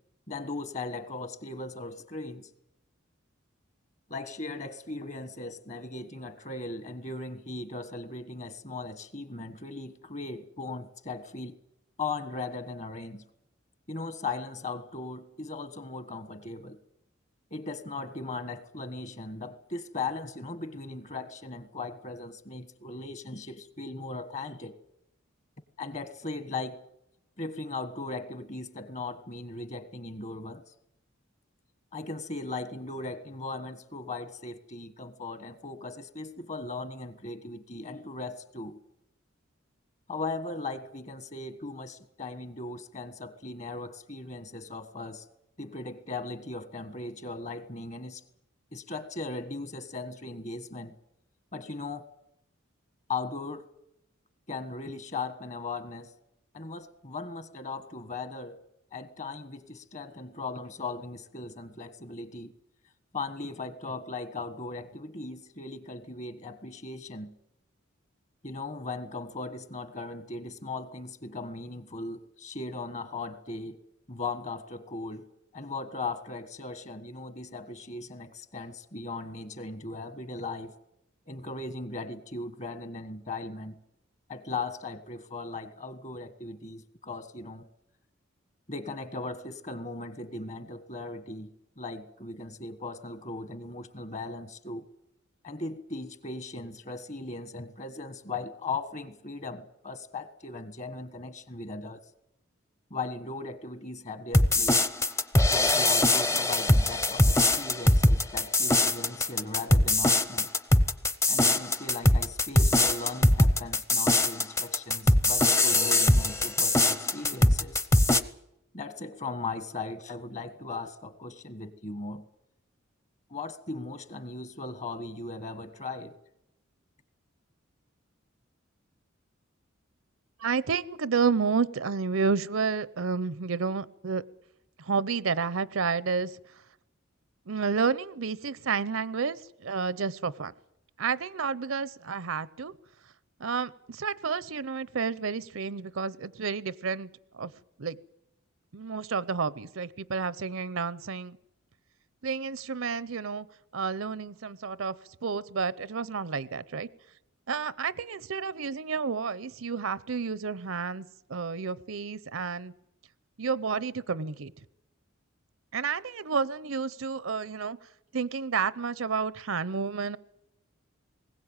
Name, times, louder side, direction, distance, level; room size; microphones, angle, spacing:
voice 1, 0.3-2.5 4.1-11.6 12.0-13.2 13.9-16.8 17.5-24.7 25.8-26.8 27.4-30.6 31.9-38.8 40.1-45.2 45.6-48.2 48.7-51.0 51.5-52.1 53.1-53.7 54.5-56.1 56.5-58.6 58.9-62.5 63.1-67.3 68.4-73.8 74.1-75.3 75.5-80.7 81.3-83.8 84.3-87.7 88.7-91.5 91.8-94.9 95.4-102.1 102.9-104.9 105.5-110.5 111.3-117.9 118.7-122.2 123.3-126.1, left 3 dB, 35° left, 1.4 m, -38 dB
sound 1, 104.3-118.2, left 1 dB, 15° left, 0.7 m, -22 dB
voice 2, 130.4-134.2 134.8-136.4 137.5-140.5 141.0-142.7 143.4-147.5 147.8-148.0 148.7-151.4 152.2-153.5 153.7-155.0 155.2-156.9 157.5-162.7 163.4-164.5 165.7-167.8 168.1-170.2, right 5 dB, 85° right, 0.7 m, -30 dB
20.5 x 17.5 x 8.9 m
head